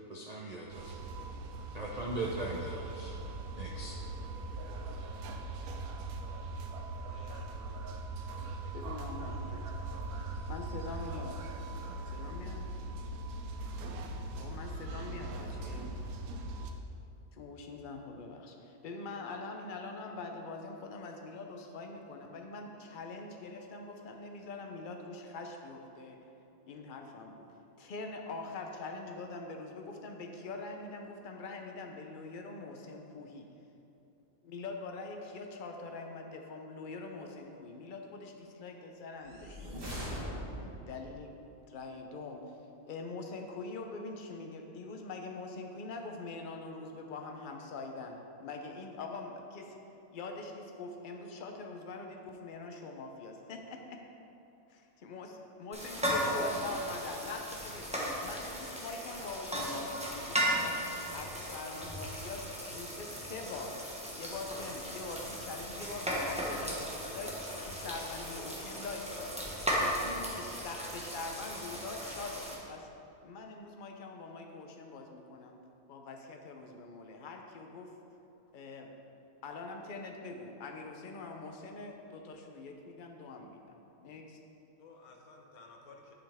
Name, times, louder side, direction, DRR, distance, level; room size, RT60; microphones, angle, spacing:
voice 1, 0.1-1.0 1.7-3.1 3.6-4.0, right 2 dB, 70° right, -2 dB, 0.3 m, -39 dB
sound 1, 0.7-16.7, right 2 dB, 90° right, 1.1 m, -40 dB
voice 2, 7.1-7.8 84.8-86.2, left 3 dB, 90° left, 2 dB, 1.3 m, -55 dB
voice 3, 8.7-10.0 10.5-11.4 12.0-12.7 14.4-15.9 17.3-26.2 26.7-27.5 27.8-33.5 34.4-40.3 40.9-41.3 41.7-42.5 42.9-49.8 50.1-54.0 54.7-58.0 58.2-60.8 61.1-63.8 64.2-67.4 67.6-69.3 69.8-72.9 73.2-75.6 75.9-77.9 78.5-78.9 79.4-84.4, left 3 dB, 50° left, 3 dB, 0.6 m, -44 dB
sound 2, 39.2-41.0, equal, 40° right, 1.5 m, -40 dB
sound 3, 55.7-72.5, equal, 5° right, 0.9 m, -36 dB
9.3 x 5.5 x 3.4 m, 2.9 s
omnidirectional pair, 1.5 m